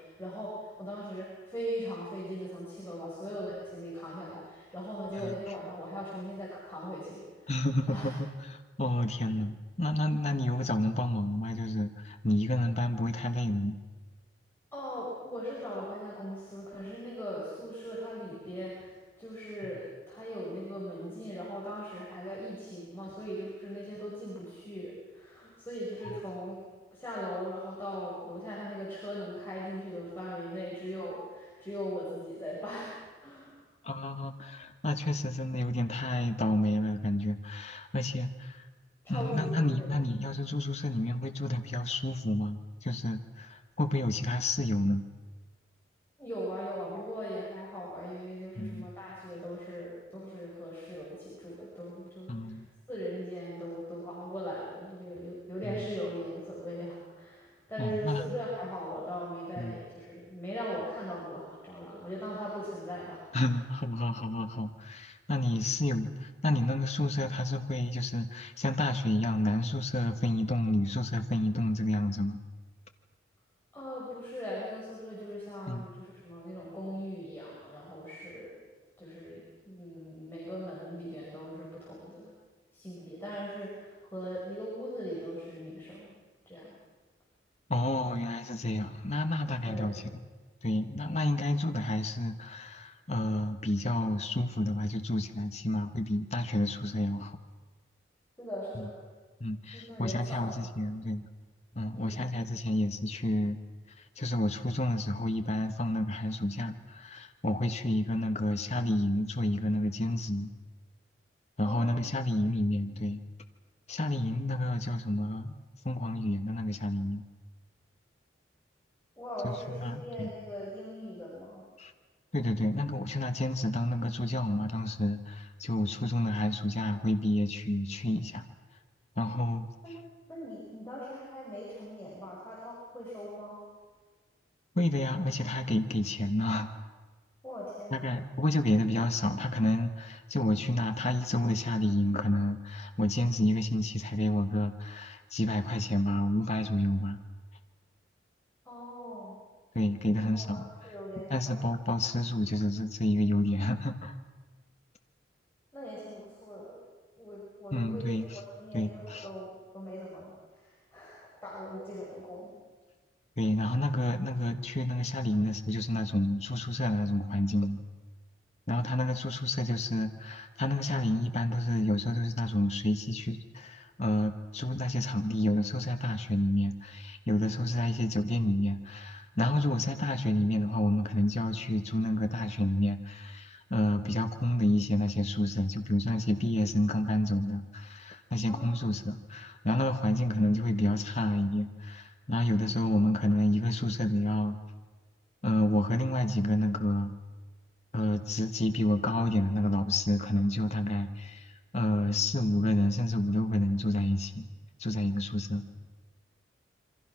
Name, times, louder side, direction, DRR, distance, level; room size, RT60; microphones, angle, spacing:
voice 1, 0.0-8.1 14.7-26.6 26.9-33.6 39.0-39.9 46.2-52.6 52.9-63.5 73.7-78.5 79.0-82.3 82.7-86.1 86.5-86.7 89.6-90.0 98.4-99.0 99.7-100.7 101.9-102.3 111.6-112.0 119.2-121.6 129.8-129.9 130.3-133.6 137.4-138.0 148.6-149.4 150.0-151.6 155.7-156.7 157.2-161.2 161.4-162.5 188.5-188.7, equal, 10° left, -7 dB, 6.0 m, -40 dB
voice 2, 7.5-13.8 19.6-19.7 26.0-26.2 33.8-38.6 39.1-45.0 48.5-48.9 52.3-52.7 55.6-55.8 57.8-58.3 59.6-59.8 63.3-72.4 75.7-75.8 87.7-90.2 90.6-97.4 98.7-98.9 99.4-101.3 101.7-103.6 104.2-110.5 111.6-113.2 113.9-115.5 115.8-117.2 119.4-120.3 121.8-121.9 122.3-128.4 129.2-129.7 134.7-136.7 137.9-147.2 149.7-150.7 151.3-154.1 157.7-158.4 158.7-159.3 163.4-167.8 168.7-194.6 195.4-197.1 197.9-204.5 204.8-205.6, left 1 dB, 35° left, 6 dB, 1.3 m, -30 dB
27.0 x 24.5 x 6.1 m, 1.4 s
head